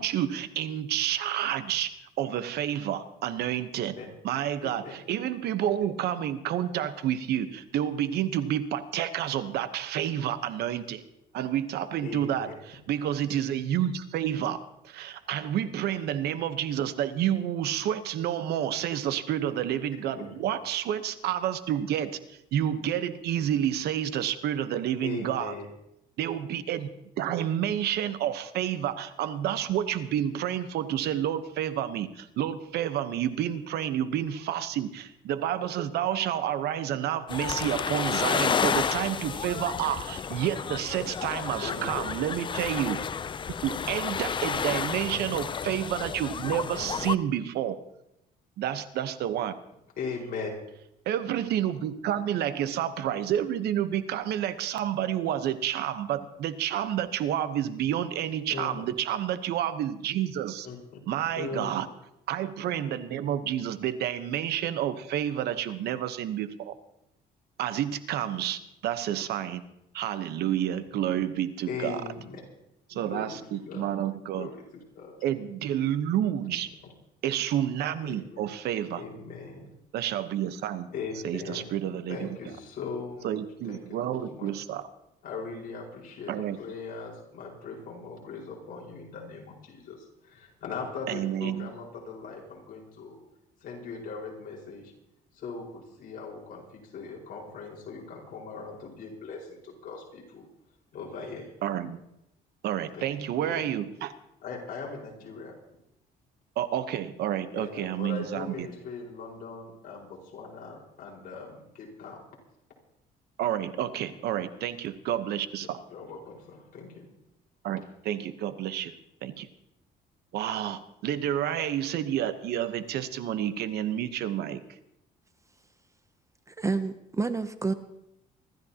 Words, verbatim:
you in charge of a favor anointing. My God, even people who come in contact with you, they will begin to be partakers of that favor anointing. And we tap into that because it is a huge favor. And we pray in the name of Jesus that you will sweat no more, says the Spirit of the living God. What sweats others to get, you get it easily, says the Spirit of the living God. There will be a dimension of favor, and that's what you've been praying for, to say, Lord, favor me. Lord, favor me. You've been praying, you've been fasting. The Bible says, thou shalt arise and have mercy upon Zion. For the time to favor her, yet the set time has come. Let me tell you, to enter a dimension of favor that you've never seen before. That's that's the one. Amen. Everything will be coming like a surprise. Everything will be coming like somebody who has a charm. But the charm that you have is beyond any charm. The charm that you have is Jesus. My God. I pray in the name of Jesus, the dimension of favor that you've never seen before. As it comes, that's a sign. Hallelujah. Glory be to Amen. God. So that's it, man of God. A deluge, a tsunami of favor. That shall be a sign, Amen. Says the Spirit of the living God. So, so it is well with you, sir. I really appreciate your prayers. I pray for more grace upon you in the name of Jesus. And after the Amen. Program, after the live, I'm going to send you a direct message so we could see how we can fix a conference so you can come around to be a blessing to God's people over here. All right. All right. Thank you. Where are you? I, I am in Nigeria. Oh, okay. All right. Okay. I'm in Zambia. London, uh, Botswana, and uh, Cape Town. All right. Okay. All right. Thank you. God bless you, sir. You're welcome, sir. Thank you. All right. Thank you. God bless you. Thank you. Wow. Lady Raya, you said you, had, you have a testimony. Can you unmute your mic? Um, man of God.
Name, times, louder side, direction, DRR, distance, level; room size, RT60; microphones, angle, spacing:
voice 1, 0.0-4.0 4.2-11.0 11.3-14.6 14.8-25.5 26.2-26.9 27.2-43.0 43.6-47.8 48.6-49.6 51.1-60.7 61.1-61.9 62.3-66.7 67.6-69.6 69.9-72.0 72.9-74.5 75.2-76.7 77.2-79.0 79.9-80.9 81.2-82.3 83.2-84.8 86.3-86.6 91.1-91.7 101.6-102.0 102.6-104.1 106.6-108.7 113.4-115.8 117.6-118.9 119.2-119.5 120.3-124.6, right 10 dB, 75° right, 11 dB, 1.0 m, -29 dB
voice 2, 4.6-4.9 12.0-12.5 20.1-20.4 25.0-25.6 41.6-42.0 50.0-50.5 58.5-58.8 60.6-60.7 61.4-61.8 71.7-72.4 72.9-73.9 74.3-75.2 78.0-78.4 78.9-79.7 80.9-81.6 82.1-83.2 83.6-83.8 84.1-84.5 85.2-93.2 93.6-94.9 95.3-100.4 100.9-101.5 102.9-103.0 103.4-103.7 104.4-105.5 107.5-112.2 115.9-117.1, left 4 dB, 60° left, -2 dB, 4.9 m, -39 dB
sound 1, 37.3-47.2, left 6 dB, 30° left, 0.5 m, -31 dB
voice 3, 126.5-127.7, right 4 dB, 20° right, 11 dB, 0.7 m, -29 dB
25.0 x 13.5 x 2.9 m, 0.83 s
cardioid pair, 110°, 17 cm